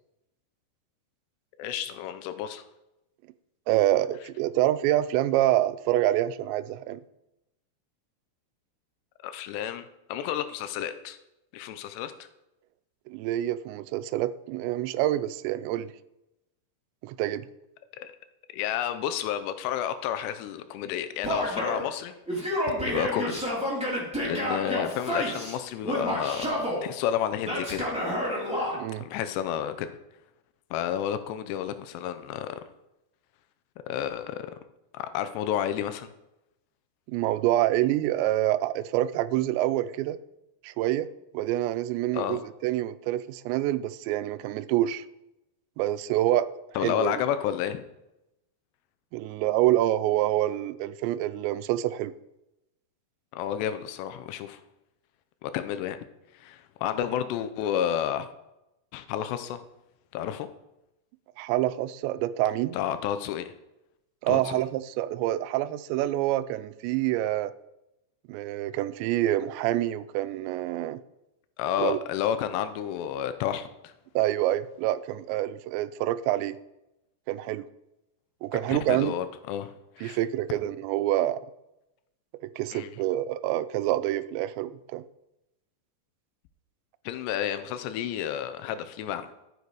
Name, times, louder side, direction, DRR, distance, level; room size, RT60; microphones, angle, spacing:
voice 1, 1.6-2.7 9.2-11.2 11.5-12.3 18.0-18.1 18.5-22.1 22.9-23.4 24.2-27.9 29.0-29.9 30.7-32.6 33.9-34.5 34.9-36.1 42.1-42.5 46.8-47.8 53.3-54.6 55.4-56.0 56.3-58.3 58.9-59.6 60.1-60.5 62.7-63.5 64.3-64.6 71.6-73.9 78.5-80.2 82.7-83.0 87.1-89.3, left 10 dB, 80° left, 10 dB, 2.7 m, -31 dB
voice 2, 3.7-7.0 13.1-15.9 17.0-17.5 28.7-29.1 37.1-40.2 40.6-41.1 41.3-45.0 45.8-46.5 46.8-47.2 49.1-52.1 61.4-62.8 64.2-67.5 68.3-71.0 71.8-72.0 74.2-76.6 77.3-77.7 78.4-79.1 80.0-81.4 82.4-85.0, right 14 dB, 90° right, 15 dB, 2.8 m, -27 dB
Male speech man speaking / Yell, 21.2-21.9 22.3-25.6 25.8-26.8 27.4-28.8, equal, ahead, 1.4 m, -29 dB
13.0 x 6.6 x 4.8 m, 0.92 s
omnidirectional pair, 5.0 m